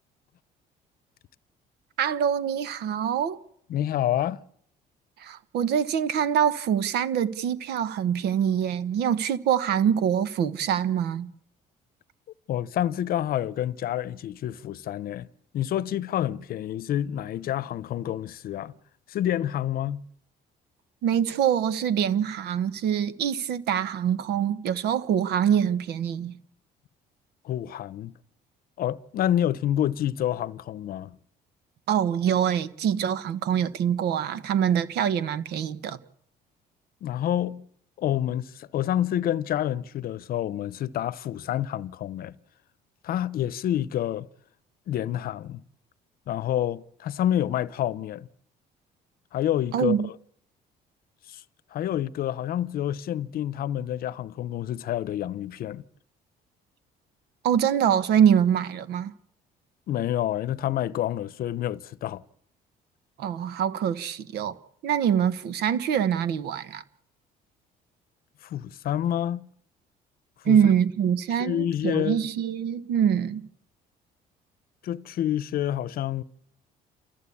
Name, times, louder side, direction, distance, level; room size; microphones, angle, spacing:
voice 1, 2.0-3.4 5.2-11.3 21.0-26.4 31.9-36.0 49.7-50.1 57.4-59.1 63.2-64.6 64.8-66.8 70.4-73.5, right 8 dB, 75° right, 1.3 m, -24 dB
voice 2, 3.7-4.4 12.5-15.3 15.5-18.7 19.1-20.0 27.4-28.1 28.8-31.2 37.0-37.7 38.0-42.4 43.0-44.3 44.9-45.6 46.3-48.3 49.3-50.0 51.3-51.4 51.7-55.8 59.9-62.2 68.4-69.5 70.5-70.6 71.4-72.3 74.8-76.2, left 11 dB, 60° left, 0.8 m, -28 dB
28.5 x 14.5 x 8.5 m
cardioid pair, 110°, 17 cm